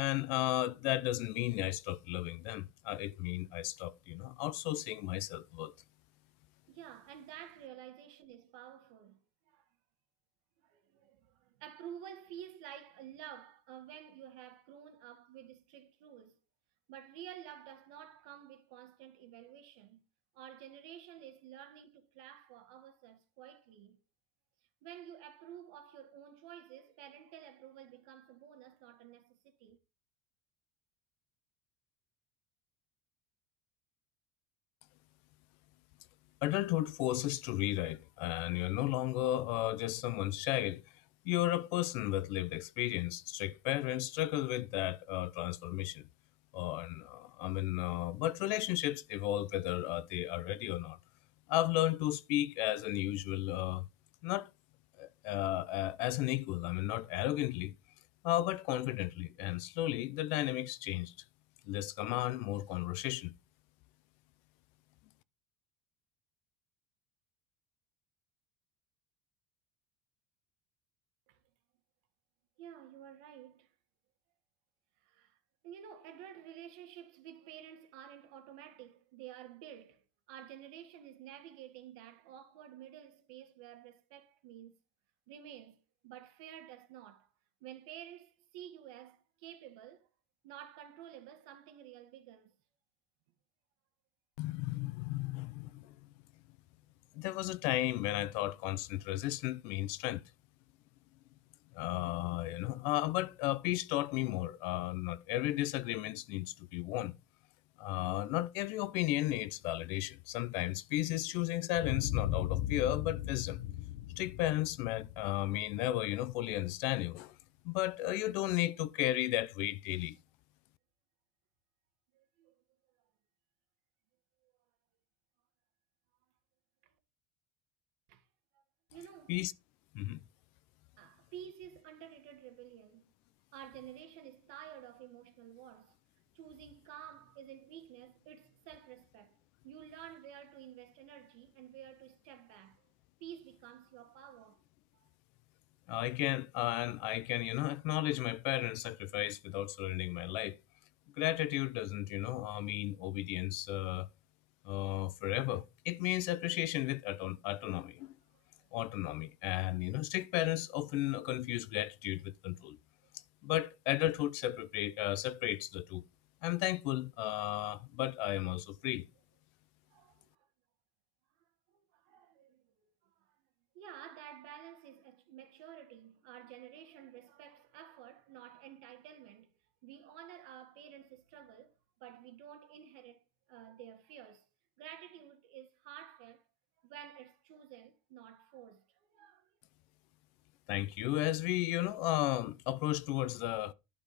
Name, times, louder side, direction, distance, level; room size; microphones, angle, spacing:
voice 1, 0.0-5.7 36.4-40.8 41.2-46.1 46.5-51.0 51.5-53.9 54.2-54.5 55.0-57.7 58.2-61.1 61.7-63.3 94.4-96.0 97.1-100.2 101.7-107.2 107.8-113.6 114.2-117.4 117.6-120.2 129.3-129.5 129.9-130.2 145.9-150.6 151.2-154.1 154.6-158.1 158.7-162.8 163.4-166.0 166.4-169.1 190.7-193.7, left 15 dB, 60° left, 0.5 m, -34 dB
voice 2, 6.7-9.2 9.5-9.7 10.6-16.4 16.9-20.0 20.4-24.0 24.8-29.8 71.3-71.4 72.6-73.7 75.0-75.4 75.6-80.0 80.3-84.7 85.3-87.3 87.6-90.1 90.4-92.5 122.1-122.5 126.8-127.0 128.1-128.2 128.9-129.3 131.0-133.1 133.5-136.0 136.3-139.4 139.6-142.8 143.2-144.6 158.3-158.7 169.9-170.4 171.7-172.6 173.0-173.3 173.7-179.5 179.8-181.7 182.0-184.5 184.8-186.4 186.8-188.8 189.1-189.5, right 10 dB, 75° right, 1.7 m, -51 dB
sound 1, 111.8-116.4, left 13 dB, 80° left, 0.9 m, -37 dB
11.5 x 4.2 x 5.0 m
cardioid pair, 175°, 4 cm